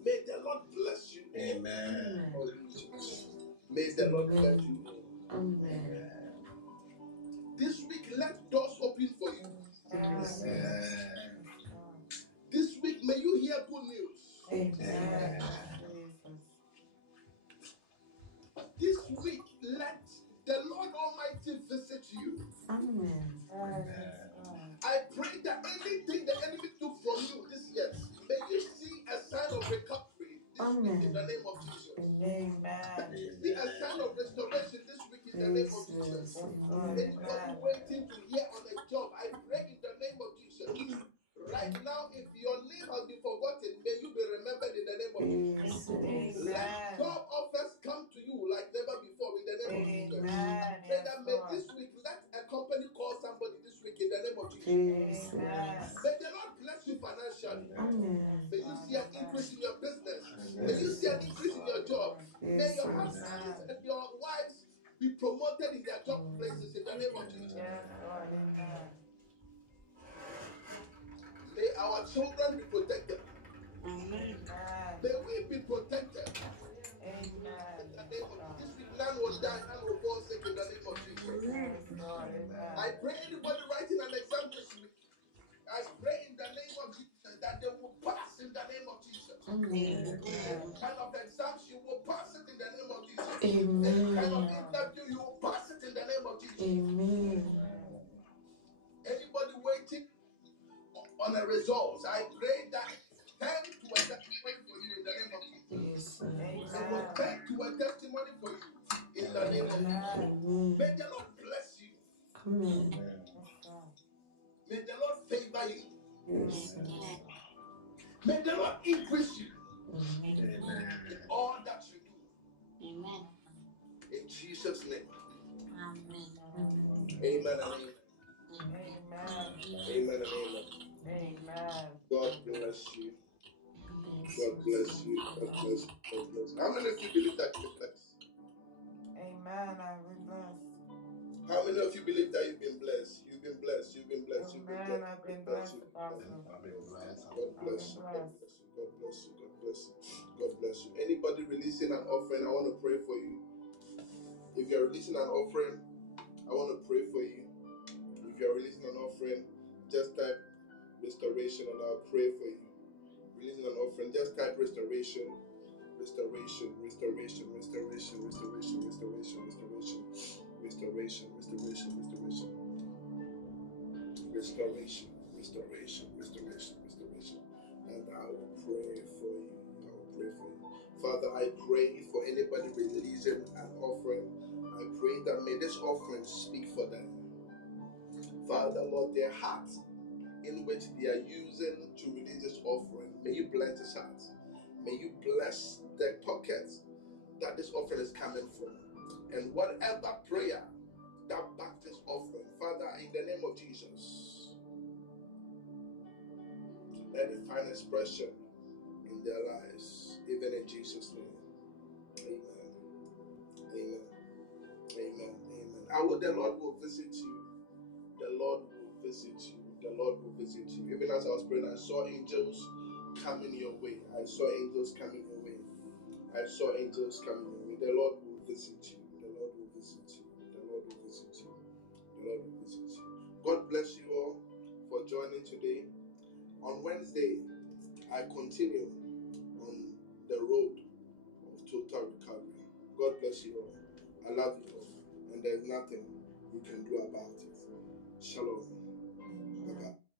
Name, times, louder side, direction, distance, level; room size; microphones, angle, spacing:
voice 1, 0.1-0.9 1.3-1.6 2.3-2.5 3.8-4.5 7.6-7.8 8.1-8.7 9.2-9.3 12.5-13.6 18.8-19.0 19.6-19.9 20.5-21.5 24.8-26.2 26.4-26.5 27.1-27.2 27.8-27.9 28.5-28.6 29.1-29.8 31.1-31.4 33.4-34.1 34.4-34.6 35.5-35.6 37.0-37.1 37.6-37.8 38.3-38.4 38.9-39.0 41.5-42.0 42.4-42.6 42.9-43.5 43.9-45.1 46.4-46.7 47.0-48.0 48.3-48.6 49.2-49.3 50.9-51.4 53.0-53.1 54.0-54.2 56.0-56.1 57.0-57.5 58.9-59.0 59.3-59.7 60.8-61.1 61.7-62.1 62.6-63.0 63.9-64.4 65.0-66.2 66.4-66.5 66.9-67.1 71.6-73.0 75.0-75.4 75.7-76.0 78.1-78.2 79.0-79.6 79.8-80.2 82.8-83.1 83.4-84.1 84.3-84.4 85.7-86.2 87.4-87.5 88.1-88.2 88.7-88.8 90.5-90.6 90.8-90.9 91.4-91.5 91.9-92.2 93.8-94.4 94.7-94.8 95.2-95.6 96.1-96.2 99.1-99.8 101.2-102.8 103.4-103.6 106.7-108.2 109.2-109.6 110.8-110.9 111.5-111.6 114.7-115.7 118.2-119.2 121.3-121.5 127.2-127.7 129.9-130.5 132.1-132.7 134.4-135.2 135.6-135.8 136.6-137.3 141.5-142.5 142.9-143.0 143.6-143.8 144.3-144.4 144.9-145.0 145.5-145.6 147.4-147.8 150.6-150.7 151.8-153.2 154.7-154.9 155.1-155.7 156.5-156.6 156.9-157.2 158.4-158.6 159.0-159.3 159.9-160.3 161.2-161.5 161.8-162.5 163.6-163.9 164.1-164.5 164.8-165.0 166.2-166.6 167.0-167.1 167.7-167.8 168.6-168.9 169.8-169.9 170.8-171.1 172.2-172.4 173.1-173.2 174.6-174.7 178.7-178.9 179.2-179.4 180.2-180.3 181.0-181.9 182.2-182.9 183.2-183.3 183.8-184.2 184.5-185.6 185.8-186.4 188.5-189.6 191.0-191.2 191.6-191.7 192.6-192.8 193.3-193.7 194.9-195.0 195.3-195.7 196.0-196.1 196.5-196.6 197.4-197.5 197.9-198.0 199.5-200.6 201.3-201.4 202.1-202.2 202.6-202.9 203.3-203.4 207.1-207.2 207.5-207.6 207.9-208.2 209.3-209.6 210.4-210.6 215.9-216.5 218.2-218.5 220.0-220.1 221.0-222.0 222.3-222.5 223.2-223.3 223.6-223.7 224.1-224.8 226.3-227.1 227.8-228.1 232.3-232.4 233.5-233.8 234.1-234.3 235.1-235.3 235.6-235.7 236.6-237.4 238.1-238.2 238.6-238.8 240.3-240.7 241.9-242.0 243.0-243.1 244.3-244.5 245.4-245.8 246.9-247.0 248.4-248.6, left 3 dB, 55° left, 0.5 m, -34 dB
voice 2, 1.3-2.6 5.6-6.4 10.1-11.6 12.1-12.2 14.8-15.7 17.6-17.7 18.6-18.7 23.6-24.6 25.6-25.9 27.1-27.3 28.5-28.6 33.1-34.7 36.7-37.9 55.2-56.1 57.4-58.1 60.2-60.9 62.9-63.8 67.2-68.2 82.2-83.1 85.8-85.9 89.9-90.5 92.9-93.4 93.7-94.5 97.2-98.2 103.9-104.5 104.8-105.5 106.2-107.3 108.9-110.2 112.7-113.6 116.3-117.4 118.9-119.0 120.0-121.3 126.9-127.2 129.2-130.2 146.2-147.9, left 3 dB, 90° left, 0.9 m, -44 dB
voice 3, 1.9-2.5 4.0-4.7 5.3-6.1 9.9-10.9 14.5-15.5 22.7-23.4 30.6-31.3 32.0-32.6 35.3-37.2 39.5-39.6 41.6-41.7 45.2-46.3 49.7-50.7 54.6-55.8 57.8-58.5 60.6-61.3 62.4-63.1 66.1-66.7 68.2-68.8 89.5-90.2 93.4-94.6 96.6-97.7 105.7-106.6 109.4-110.9 112.4-113.0 116.3-117.1 119.9-120.6 126.5-127.3 128.6-128.8 131.0-131.3 131.7-131.8 133.9-135.0 135.3-135.8, left 1 dB, 35° right, 0.8 m, -34 dB
voice 4, 2.9-3.4 10.1-10.3 11.2-11.3 11.6-11.7 15.0-15.8 18.2-18.5 18.8-18.9 19.2-19.3 22.4-22.9 23.7-23.9 26.3-26.4 27.9-28.1 28.4-28.5 29.5-29.8 31.5-31.8 33.9-34.0 40.7-41.0 41.5-41.8 42.2-42.3 45.6-46.8 50.3-50.5 54.4-54.5 55.1-55.3 55.6-55.9 60.8-61.1 63.4-63.5 65.8-65.9 66.3-67.3 73.8-74.5 76.4-76.7 77.0-77.6 79.2-79.7 80.9-82.3 83.2-83.6 84.5-84.7 85.3-85.5 86.7-86.8 89.1-89.3 89.7-90.9 93.8-94.0 102.8-103.0 106.5-106.8 109.3-110.2 112.6-112.8 113.4-113.7 116.5-117.2 120.2-120.3 120.6-120.8 122.8-123.5 125.3-126.7 127.4-127.9 128.5-130.8 131.1-131.8 132.2-132.4 133.7-134.4 135.2-135.7 136.0-136.2 137.0-137.8, right 3 dB, 65° right, 0.9 m, -46 dB
voice 5, 9.3-10.5 11.4-11.5 11.7-12.0 14.5-16.4 23.5-24.8 32.2-33.2 36.3-37.7 46.0-47.1 49.6-51.6 54.9-55.9 58.2-59.5 61.1-62.2 63.0-63.7 67.5-69.0 74.1-75.1 77.0-78.7 81.4-82.9 90.3-90.7 94.4-94.8 97.6-98.1 106.4-107.2 109.4-110.4 113.3-113.9 116.3-117.4 120.7-121.0 123.0-123.5 126.0-126.8 127.2-127.4 128.7-129.6 131.0-132.7 134.9-135.9 139.1-140.6 144.4-146.5 147.6-148.3 249.3-249.9, left 1 dB, 35° left, 0.8 m, -46 dB
sound 1, 67.7-82.2, right 1 dB, 10° right, 0.9 m, -53 dB
2.3 x 2.2 x 3.3 m
omnidirectional pair, 1.1 m